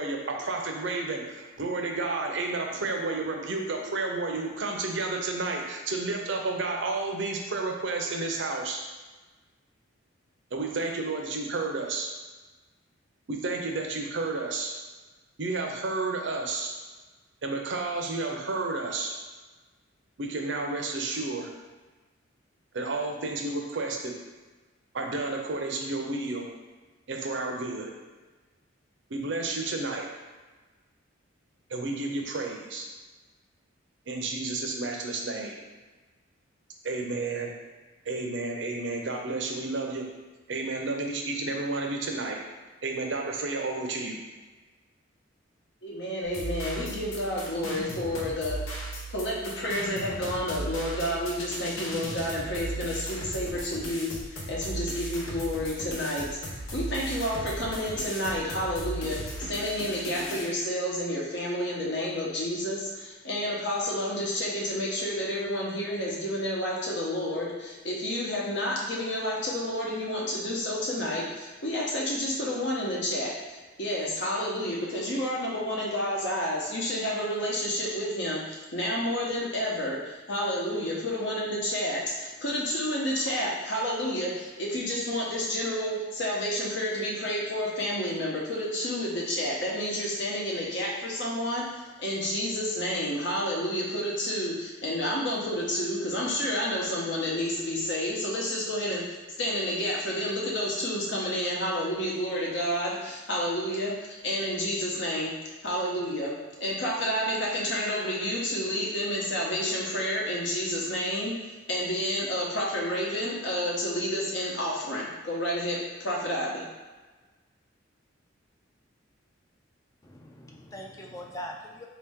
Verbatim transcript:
a prophet Raven, glory to God, amen, a prayer warrior, Rebuke, a prayer warrior who come together tonight to lift up, oh God, all these prayer requests in this house. And we thank you, Lord, that you've heard us. We thank you that you've heard us. You have heard us. And because you have heard us, we can now rest assured that all things we requested are done according to your will and for our good. We bless you tonight, and we give you praise. In Jesus' matchless name, amen, amen, amen. God bless you. We love you. Amen. Loving each and every one of you tonight. Amen. Doctor Freya, over to you. Amen, amen. We give God glory for the collective prayers that have gone up, Lord God. We just thank you, Lord God, and pray it's been a sweet savor to you as we just give you glory tonight. We thank you all for coming in tonight, hallelujah, standing in the gap for yourselves and your family in the name of Jesus. And Apostle, I'm just checking to make sure that everyone here has given their life to the Lord. If you have not given your life to the Lord and you want to do so tonight, we ask that you just put a one in the chat. Yes, hallelujah, because you are number one in God's eyes. You should have a relationship with him now more than ever. Hallelujah. Put a one in the chat. Put a two in the chat. Hallelujah. If you just want this general salvation prayer to be prayed for a family member, put a two in the chat. That means you're standing in the gap for someone in Jesus' name. Hallelujah. Put a two. And I'm going to put a two because I'm sure I know someone that needs to be saved. So let's just go ahead and stand in the gap for them. Look at those twos coming in. Hallelujah. Glory to God. Hallelujah. And in Jesus' name. Hallelujah. And Prophet Ivy, if I can turn it over to you to lead them in salvation prayer in Jesus' name. And then uh, Prophet Raven uh, to lead us in offering. Go right ahead, Prophet Ivy. Thank you, Lord God.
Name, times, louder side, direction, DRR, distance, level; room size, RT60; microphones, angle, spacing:
voice 1, 0.0-8.8 10.5-12.1 13.3-14.7 15.4-16.7 17.4-19.1 20.2-21.5 22.7-24.1 24.9-26.5 27.1-27.9 29.1-30.1 31.7-32.9 34.1-35.6 36.8-37.5 38.1-40.0 40.5-42.4 42.8-44.2, right 3 dB, 60° right, 1 dB, 0.6 m, -31 dB
voice 2, 45.8-48.6 49.1-54.1 54.5-56.4 56.7-73.3 73.8-91.7 92.0-99.0 99.4-103.9 104.2-105.3 105.6-106.3 106.6-111.3 111.7-116.6, equal, 60° left, -4 dB, 1.0 m, -30 dB
sound 1, 46.2-60.5, right 1 dB, 80° left, 0.8 m, -37 dB
voice 3, 120.0-121.9, equal, 15° left, 0 dB, 0.4 m, -41 dB
4.1 x 2.9 x 3.5 m, 1.3 s
head